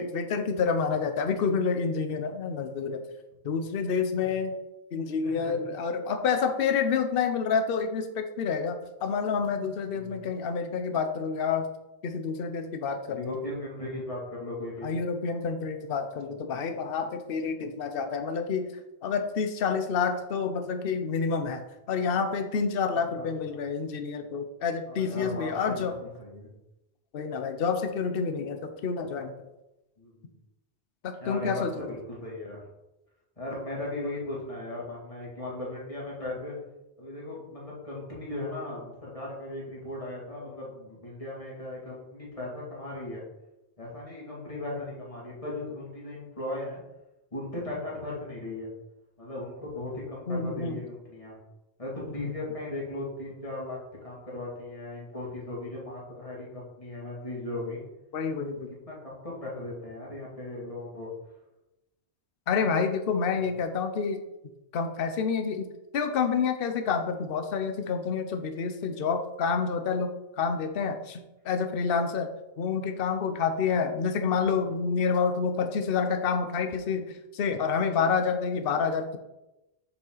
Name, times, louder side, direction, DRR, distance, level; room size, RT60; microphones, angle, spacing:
voice 1, 0.0-3.0 3.4-4.5 4.9-11.7 12.0-13.4 14.8-18.7 19.0-26.0 27.1-29.5 31.0-31.9 50.3-50.8 52.0-52.3 58.1-58.7 62.5-64.2 64.7-65.7 65.9-70.1 70.4-72.3 72.6-79.2, left 5 dB, 55° left, 7 dB, 0.9 m, -28 dB
voice 2, 5.2-5.5 9.9-10.2 13.1-15.0 23.2-23.6 24.9-26.6 30.0-30.3 31.2-32.6 33.4-36.6 37.0-43.2 43.8-46.8 47.3-48.7 49.2-51.4 51.8-57.8 58.9-61.1, left 2 dB, 30° left, -5 dB, 2.5 m, -37 dB
7.2 x 5.6 x 4.0 m, 0.95 s
omnidirectional pair, 1.2 m